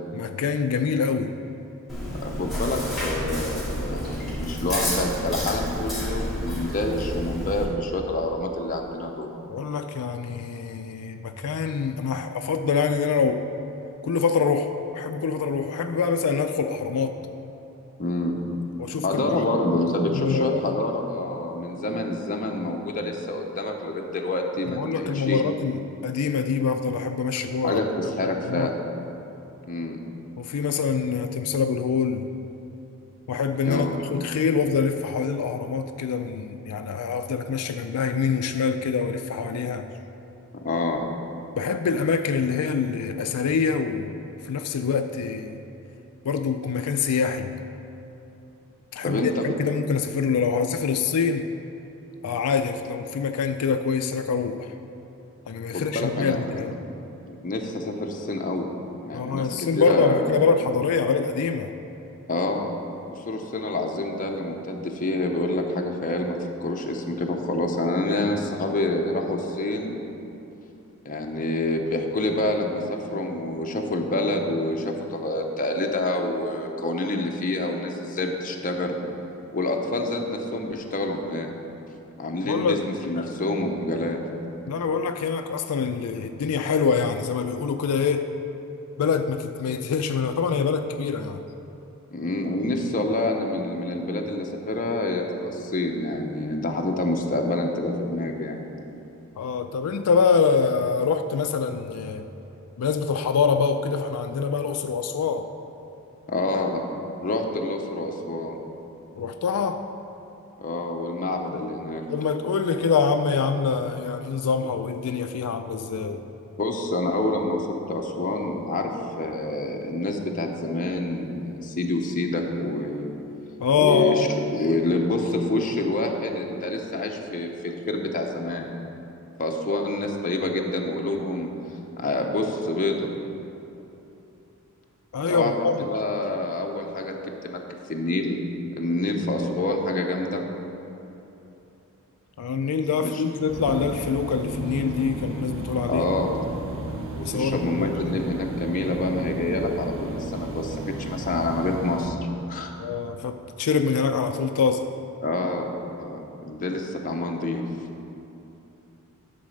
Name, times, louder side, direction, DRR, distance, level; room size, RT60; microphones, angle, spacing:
voice 1, 0.1-1.3 9.5-13.4 14.0-17.2 18.8-19.5 20.1-20.6 24.7-27.8 28.2-28.7 30.4-32.3 33.3-39.9 41.5-44.1 44.4-45.6 46.2-47.5 48.9-51.5 52.2-54.7 55.5-56.7 59.1-61.7 68.0-68.2 82.4-82.8 84.7-88.3 89.0-91.4 99.4-102.2 102.8-105.5 109.2-109.8 111.5-111.7 112.1-116.2 123.6-124.3 135.1-135.9 142.4-146.1 147.2-147.9 152.8-154.9, left 5 dB, 85° left, 7 dB, 0.4 m, -25 dB
Chewing mastication, 1.9-7.6, left 1 dB, ahead, 2.0 m, -30 dB
voice 2, 2.2-9.3 18.0-18.4 19.0-25.4 27.6-28.8 29.7-30.0 33.7-34.0 40.6-41.1 49.0-49.5 55.7-56.8 57.4-58.7 59.0-60.3 62.3-62.7 63.1-70.0 71.0-79.0 79.5-81.5 82.2-84.2 92.1-98.6 106.3-106.8 107.2-108.6 110.6-112.0 116.6-123.1 123.8-128.7 129.4-131.5 132.0-133.1 135.3-137.2 137.4-137.6 137.9-138.4 138.8-140.4 143.0-143.1 145.9-146.4 147.1-152.7 155.2-155.7 156.0-157.6, left 2 dB, 40° left, 2 dB, 0.7 m, -27 dB
sound 1, 143.4-152.1, right 2 dB, 65° right, 1.0 m, -34 dB
10.5 x 4.2 x 6.4 m, 3.0 s
head